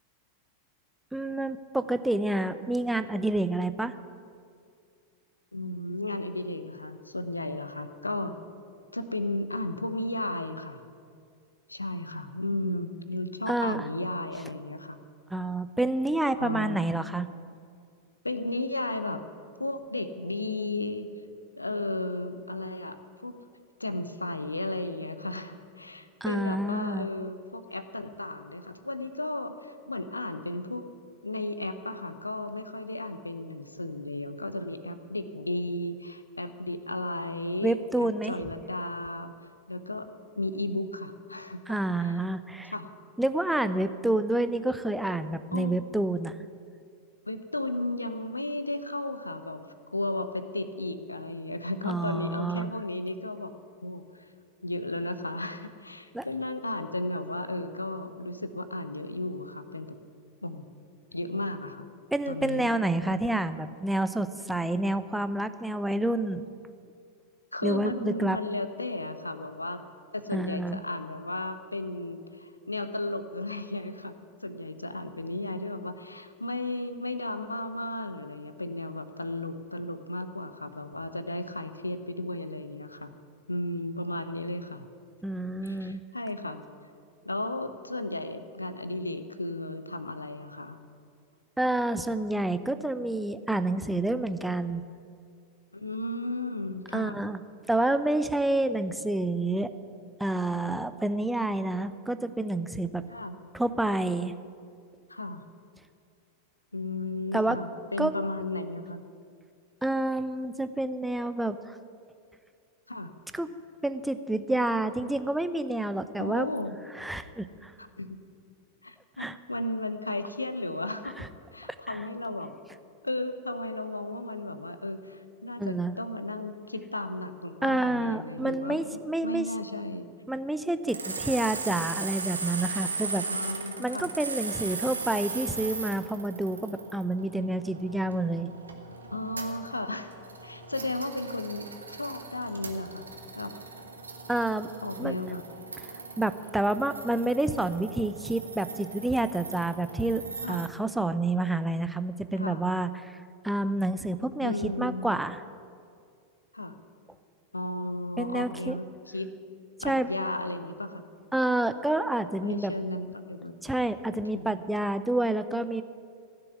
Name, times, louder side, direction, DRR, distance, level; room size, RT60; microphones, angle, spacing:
voice 1, 1.1-3.9 13.5-13.8 15.3-17.3 26.2-27.1 37.6-38.3 41.7-42.7 43.2-46.3 51.9-52.7 56.1-56.3 62.1-66.5 67.6-68.4 70.3-70.8 85.2-86.0 91.6-94.8 96.9-97.4 97.7-99.7 100.2-103.0 103.5-104.3 107.3-107.6 108.0-108.1 109.8-111.8 113.3-113.5 113.8-116.5 116.9-117.7 119.2-119.4 121.9-122.0 125.6-125.9 127.6-129.5 130.3-133.3 133.8-138.5 144.3-144.7 145.0-145.2 146.2-150.2 150.5-153.2 153.4-155.4 158.2-158.8 159.8-160.1 161.3-162.7 163.6-165.8, right 2 dB, 5° right, 11 dB, 0.7 m, -28 dB
voice 2, 5.5-8.4 8.9-10.9 11.7-15.0 16.4-16.8 18.2-19.3 19.6-21.1 21.6-23.3 23.8-30.8 31.2-39.3 39.7-40.1 40.4-41.6 42.0-42.2 42.7-42.9 45.5-45.8 47.2-49.6 49.9-53.5 53.8-54.3 54.6-59.9 60.4-60.6 61.1-61.9 62.3-62.7 63.1-63.2 67.5-69.8 70.1-83.1 83.5-84.9 85.6-86.6 87.2-90.8 95.7-97.2 103.1-103.4 105.1-105.4 106.7-109.0 112.9-113.2 116.2-116.8 117.8-118.2 118.8-121.3 121.5-122.5 123.0-130.1 133.3-134.1 139.1-140.1 140.4-143.1 143.4-143.5 144.8-145.4 150.4-150.7 152.4-152.7 154.4-155.1 156.5-156.8 157.5-159.3 159.8-161.0 162.4-163.6 164.1-164.6, left 2 dB, 85° left, 11 dB, 0.8 m, -34 dB
sound 1, 130.9-150.7, right 4 dB, 75° right, 1.3 m, -38 dB
16.5 x 7.0 x 9.4 m, 2.3 s
figure-of-eight pair, 90°, 0 cm